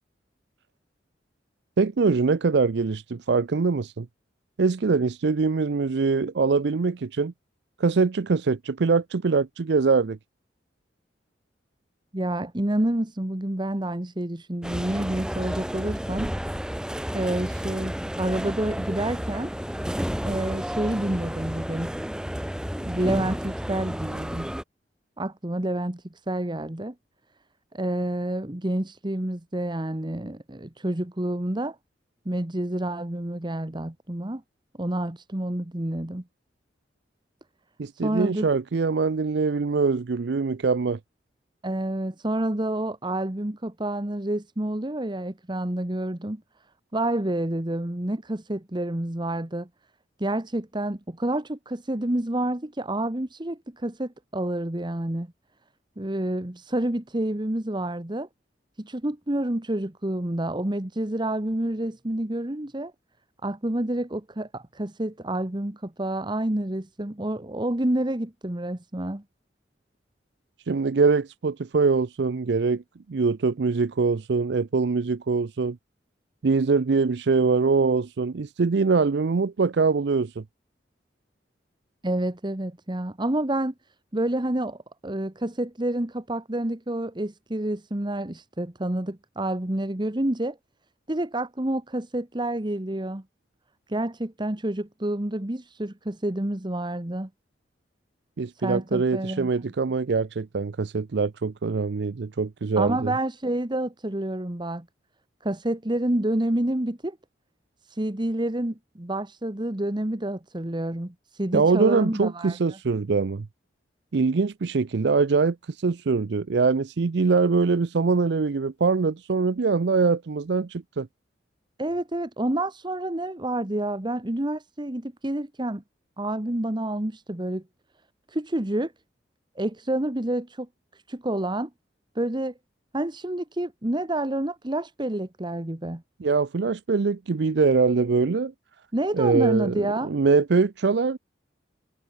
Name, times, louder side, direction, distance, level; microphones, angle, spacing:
voice 1, 1.8-4.1 4.6-7.3 7.8-10.2 37.8-41.0 70.7-72.8 73.1-75.8 76.4-80.4 98.4-103.1 111.5-113.5 114.1-121.1 136.2-138.5 139.1-141.2, right 4 dB, 65° right, 0.5 m, -23 dB
voice 2, 12.1-16.3 17.1-19.5 20.2-21.9 22.8-24.5 25.2-26.9 27.7-31.8 32.2-34.4 34.8-36.2 38.0-38.5 41.6-46.4 46.9-49.7 50.2-55.3 56.0-58.3 58.8-62.9 63.4-69.2 82.0-83.7 84.1-90.6 91.1-93.2 93.9-97.3 98.5-99.7 102.8-104.9 105.4-107.2 107.9-112.8 121.8-125.8 126.2-127.6 128.3-128.9 129.5-131.7 132.1-132.5 132.9-136.0 138.9-140.1, right 1 dB, 25° right, 1.3 m, -28 dB
sound 1, 14.6-24.6, equal, 5° right, 1.5 m, -31 dB
head